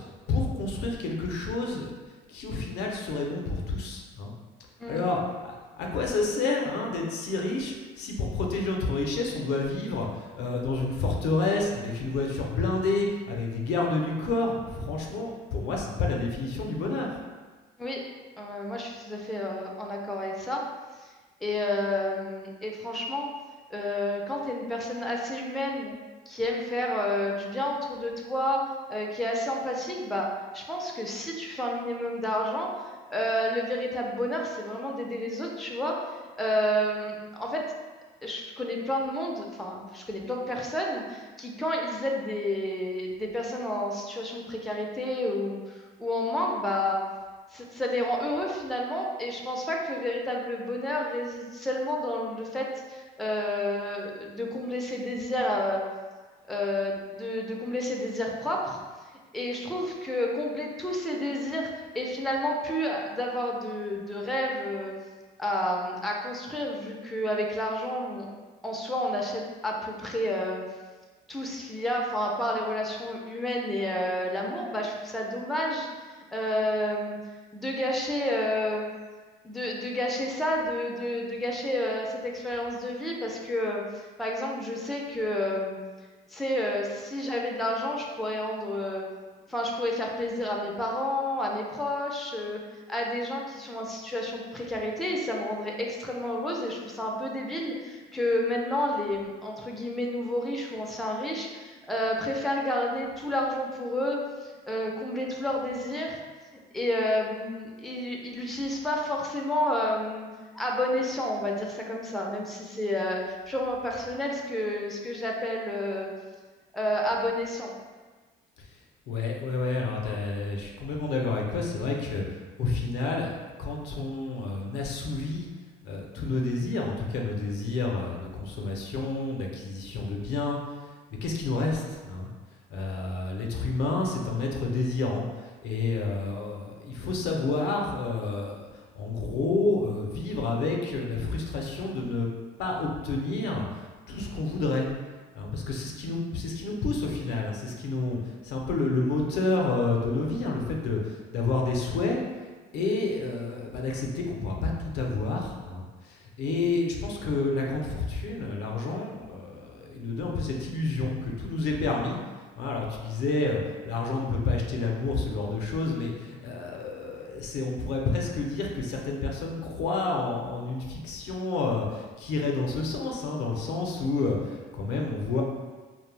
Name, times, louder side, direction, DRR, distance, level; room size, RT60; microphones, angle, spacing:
voice 1, 0.0-1.9 2.3-4.3 4.9-17.2 119.1-122.3 122.6-125.5 125.8-130.6 131.2-132.3 132.7-138.7 138.9-142.3 142.6-143.7 144.1-144.9 145.4-152.2 152.7-162.2 162.6-175.4, left 3 dB, 80° left, 1 dB, 0.5 m, -29 dB
voice 2, 18.4-20.6 21.0-21.1 21.4-23.3 23.7-25.9 26.3-28.6 28.9-32.7 33.1-36.0 36.4-37.6 38.2-47.0 47.5-55.8 56.5-58.8 59.3-61.7 61.9-64.9 65.4-68.3 68.6-70.6 71.3-75.9 76.3-77.2 77.5-78.8 79.4-85.8 86.3-89.0 89.5-92.6 92.9-106.2 106.7-110.3 110.5-116.1 116.7-117.7, left 1 dB, ahead, -2 dB, 0.3 m, -30 dB
2.2 x 2.0 x 3.1 m, 1.3 s
cardioid pair, 110°, 17 cm